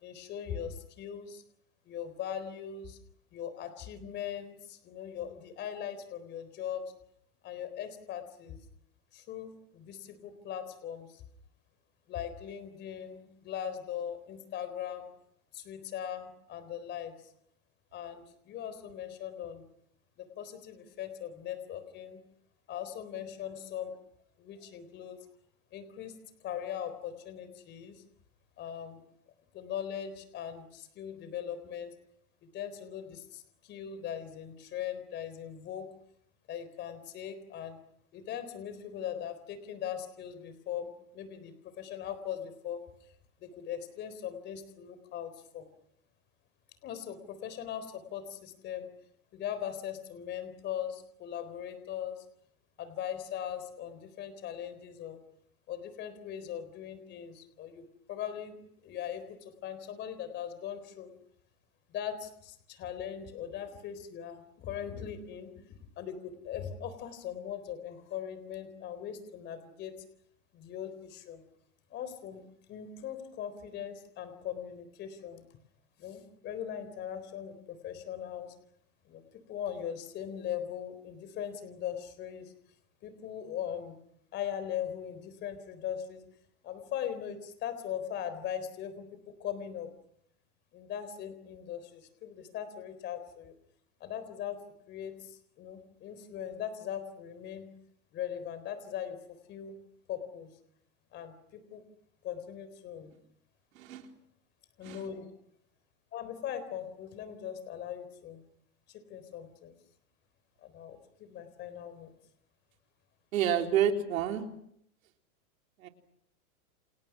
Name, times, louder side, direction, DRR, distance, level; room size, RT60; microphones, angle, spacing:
voice 1, 0.0-1.4 1.9-3.0 3.3-6.9 7.4-8.6 9.1-11.2 12.1-15.1 15.5-17.3 17.9-19.6 20.2-22.2 22.7-24.0 24.4-25.2 25.7-26.1 26.4-28.0 28.6-29.0 29.5-31.9 32.4-35.9 36.5-37.8 38.1-42.8 43.4-45.7 46.8-48.9 49.3-52.3 52.8-55.2 55.7-58.6 58.8-61.1 61.9-69.9 70.5-71.4 71.9-72.4 72.7-75.4 76.0-78.6 79.0-79.2 79.5-82.5 83.0-84.0 84.3-86.2 86.6-89.9 90.7-93.5 94.0-94.6 94.9-97.7 98.1-99.8 100.1-100.5 101.1-101.8 102.2-103.1 104.8-105.3 106.1-108.4 108.9-109.7 110.6-112.1, left 9 dB, 25° left, 11 dB, 4.0 m, -40 dB
voice 2, 103.7-104.1 104.8-105.0 113.3-114.4 115.8-115.9, right 9 dB, 65° right, 4 dB, 3.8 m, -29 dB
30.0 x 27.5 x 6.2 m, 0.72 s
supercardioid pair, 165°, 44 cm